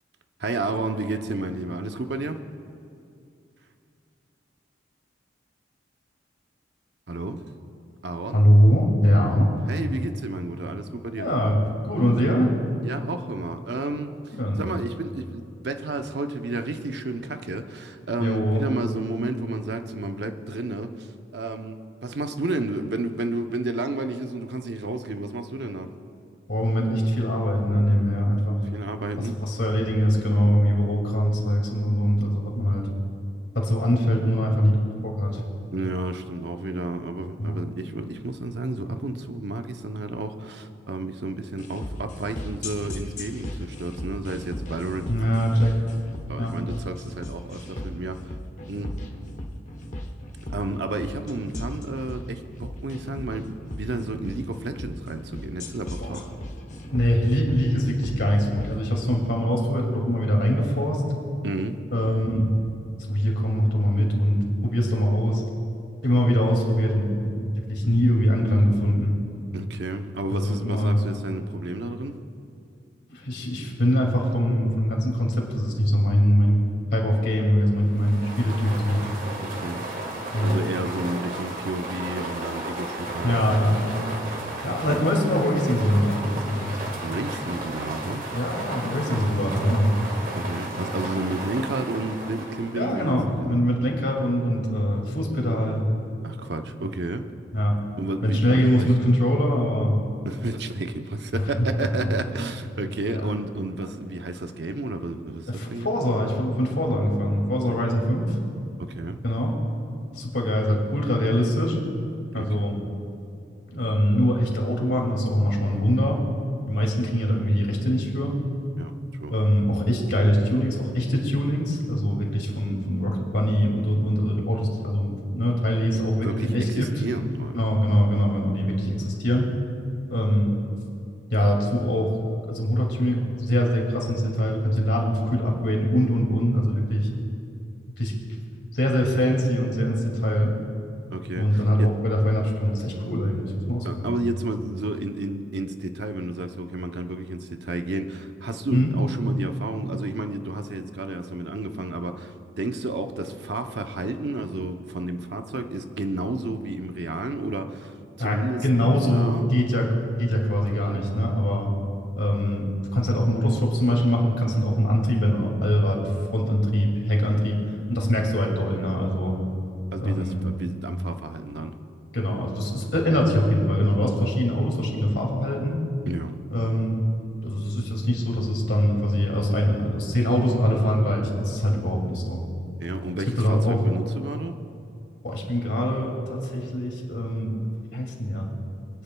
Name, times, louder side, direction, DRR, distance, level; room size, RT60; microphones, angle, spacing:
voice 1, 0.4-2.4 7.1-7.4 8.0-8.4 9.7-11.3 12.8-25.9 28.7-29.4 35.7-45.3 46.3-48.3 48.7-49.0 50.5-56.2 61.4-61.8 69.5-72.2 79.4-79.8 80.4-83.8 84.7-85.0 87.0-88.3 90.3-93.6 96.2-97.3 98.0-98.9 100.2-105.9 107.7-107.8 108.8-109.2 112.4-112.5 118.8-118.9 119.2-119.3 125.9-127.5 141.1-142.0 143.8-159.5 169.9-171.7 176.1-176.4 182.8-184.6, right 2 dB, 60° right, 8 dB, 0.7 m, -31 dB
voice 2, 8.3-9.5 11.2-12.5 14.3-14.6 18.2-18.7 26.5-28.6 29.4-32.8 33.5-35.4 37.4-37.6 45.1-45.7 46.4-46.5 56.0-56.2 56.9-61.0 61.9-62.5 63.1-65.4 66.0-69.1 70.3-71.0 73.1-76.6 76.9-79.0 80.3-80.6 83.2-84.1 84.6-86.8 88.3-90.0 92.7-95.8 97.5-97.8 98.2-100.0 101.3-102.1 103.1-103.2 105.5-108.4 109.2-109.5 110.2-111.8 112.3-112.8 113.7-116.2 116.7-118.3 119.3-126.9 127.5-129.5 130.1-130.5 131.3-132.1 132.5-137.1 138.0-138.1 138.7-140.5 141.4-144.1 148.7-148.9 158.2-159.9 160.2-161.7 162.2-167.6 167.9-169.4 170.0-170.4 172.1-175.8 176.5-177.0 177.4-182.4 183.4-183.9 185.2-187.5 187.9-188.5, equal, 65° left, 0 dB, 2.4 m, -23 dB
sound 1, 41.6-58.7, left 1 dB, 40° left, 1.0 m, -36 dB
sound 2, 77.8-93.3, right 1 dB, 45° right, 1.6 m, -34 dB
28.0 x 10.0 x 2.3 m, 2.6 s
head